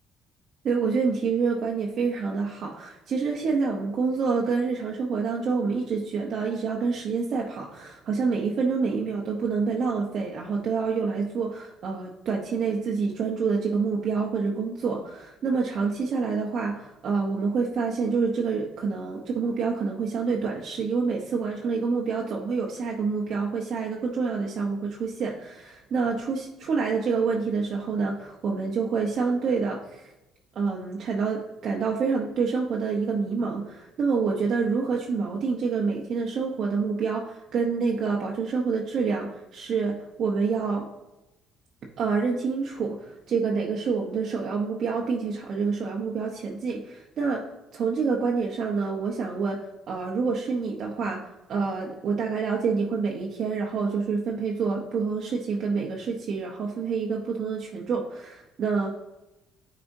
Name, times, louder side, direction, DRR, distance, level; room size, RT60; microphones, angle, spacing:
voice 1, 0.6-30.1 30.5-40.9 42.0-47.4 47.7-49.6 49.9-51.2 51.5-58.9, right 5 dB, 55° right, -1 dB, 0.9 m, -27 dB
9.6 x 4.2 x 2.7 m, 0.97 s
cardioid pair, 100°, 0 cm